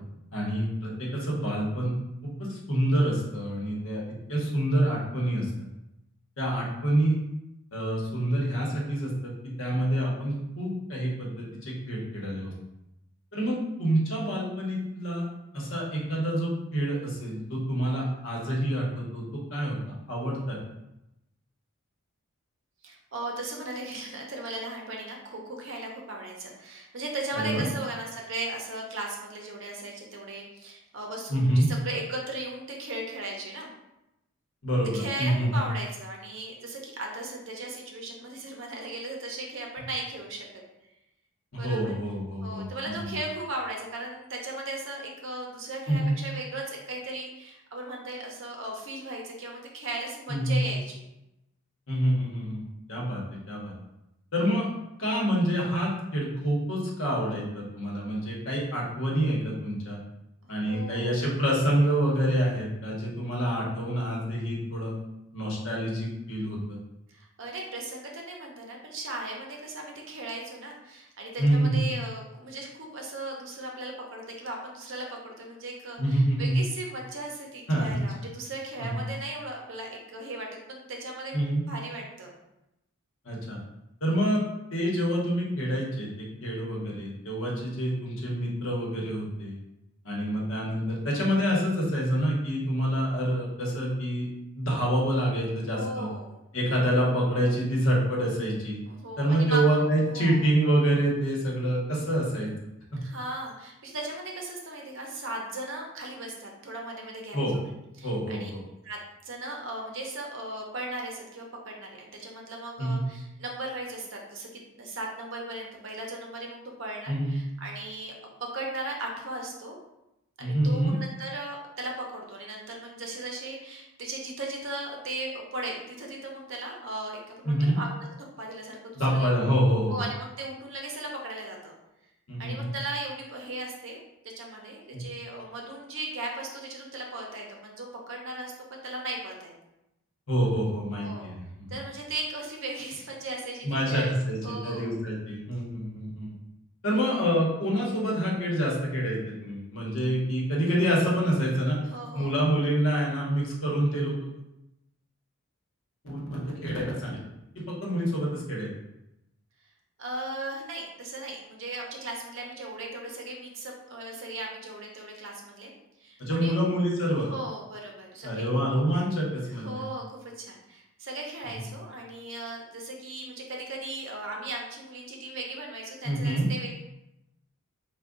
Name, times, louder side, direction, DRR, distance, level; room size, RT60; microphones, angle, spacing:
voice 1, 0.3-1.9 2.2-4.0 4.3-5.5 6.4-7.1 7.7-12.5 13.3-15.2 15.5-19.8 20.1-20.6 27.3-27.7 31.3-31.7 34.6-35.6 41.5-43.1 45.9-46.1 50.3-50.7 51.9-52.6 52.9-53.2 53.5-53.7 54.3-54.7 55.0-60.0 60.5-64.9 65.3-66.8 71.4-71.9 76.0-76.6 77.7-78.0 78.9-79.0 81.3-81.6 83.2-83.6 84.0-84.4 84.7-89.6 90.0-94.3 94.5-96.1 96.5-98.8 99.2-102.5 102.9-103.0 107.3-107.6 108.0-108.6 112.8-113.0 117.1-117.4 120.4-120.9 127.4-127.8 128.9-130.0 132.3-132.7 134.9-135.0 140.3-141.8 143.6-144.4 144.6-146.3 146.8-151.8 152.1-154.2 156.0-157.2 157.7-158.7 166.2-167.3 168.2-169.8 176.0-176.5, right 1 dB, 65° left, -3 dB, 1.0 m, -27 dB
voice 2, 22.8-33.7 34.9-40.5 41.6-42.0 42.4-51.1 60.7-61.2 67.1-81.3 81.7-82.3 95.7-96.4 98.9-99.8 100.1-100.4 103.0-107.4 107.6-108.5 108.8-119.8 120.4-129.3 129.9-131.7 132.4-134.0 134.4-138.5 138.8-139.5 141.0-141.3 141.7-144.9 151.9-152.4 160.0-165.7 166.0-166.5 167.3-168.5 169.5-176.7, right 2 dB, 55° right, 0 dB, 0.6 m, -37 dB
3.4 x 2.2 x 3.7 m, 0.89 s
head